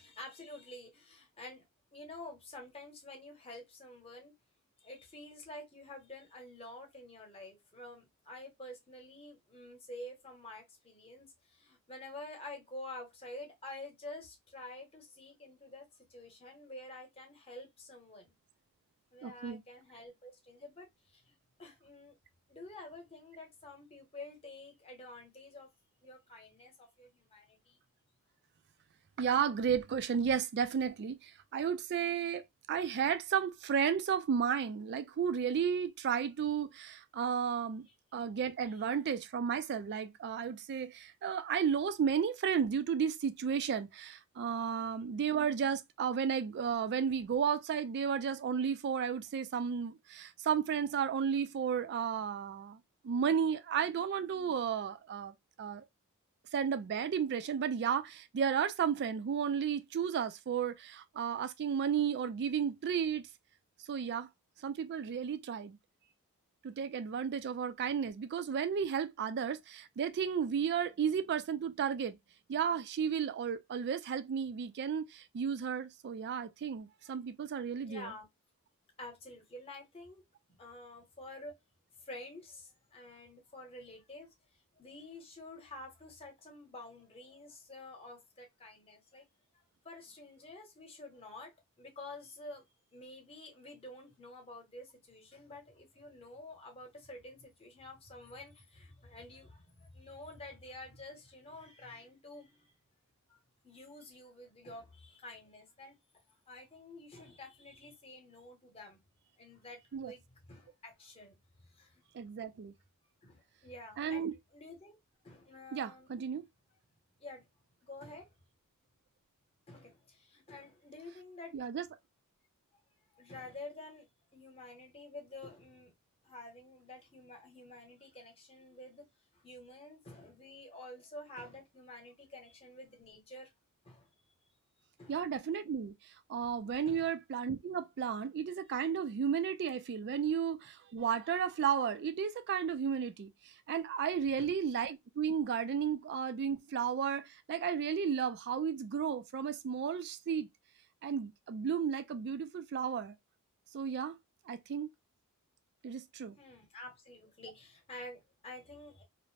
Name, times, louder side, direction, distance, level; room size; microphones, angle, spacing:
voice 1, 0.0-1.6 1.9-4.3 4.8-18.3 19.1-21.3 21.6-22.2 22.5-25.7 26.0-27.8 37.8-37.9 38.6-38.9 44.7-45.2 77.8-78.3 79.0-80.2 80.5-81.5 82.0-84.3 84.7-89.3 89.5-102.7 103.3-103.4 103.6-106.0 106.3-109.0 109.4-110.2 110.5-111.4 111.7-112.0 113.2-115.0 115.2-116.1 117.2-117.5 117.8-118.3 119.7-121.6 123.1-125.9 126.2-129.1 129.3-133.5 133.8-134.1 135.0-135.2 136.9-137.1 144.2-144.5 156.4-159.0, left 2 dB, 25° left, 0.9 m, -49 dB
voice 2, 19.2-19.6 29.2-32.4 32.7-37.9 38.1-52.8 53.0-55.3 55.6-55.8 56.5-63.3 63.9-64.3 64.6-65.8 66.6-72.2 72.5-78.1 109.9-110.1 112.1-112.7 114.0-114.3 115.7-116.4 121.5-121.8 135.1-135.9 136.3-143.3 143.7-150.5 151.0-153.1 153.7-154.1 154.5-154.9 155.8-156.4, right 7 dB, 50° right, 0.3 m, -33 dB
2.5 x 2.1 x 3.1 m
head